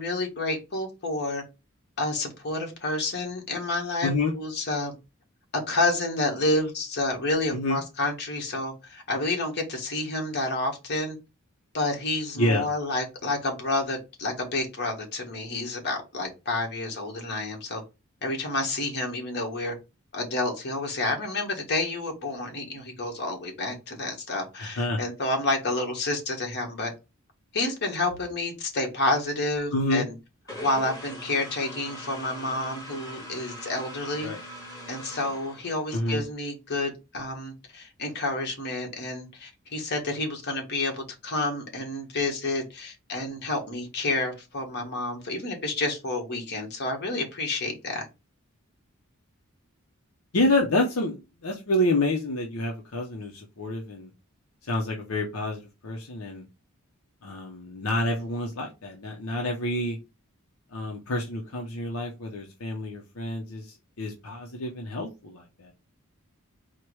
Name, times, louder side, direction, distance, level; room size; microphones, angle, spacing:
voice 1, 0.0-1.4 2.0-4.9 5.7-11.2 11.7-17.8 18.2-19.7 20.1-26.9 27.5-30.1 30.6-34.3 34.9-48.1, left 2 dB, 50° left, 1.3 m, -29 dB
voice 2, 4.0-4.3 7.5-7.8 12.4-12.7 24.6-25.0 29.7-30.1 34.2-34.4 35.9-36.2 50.3-54.1 54.6-56.5 57.2-60.0 60.7-65.7, left 1 dB, 80° left, 0.7 m, -28 dB
sound 1, 30.5-36.1, equal, 15° left, 1.8 m, -41 dB
4.5 x 2.2 x 4.6 m
head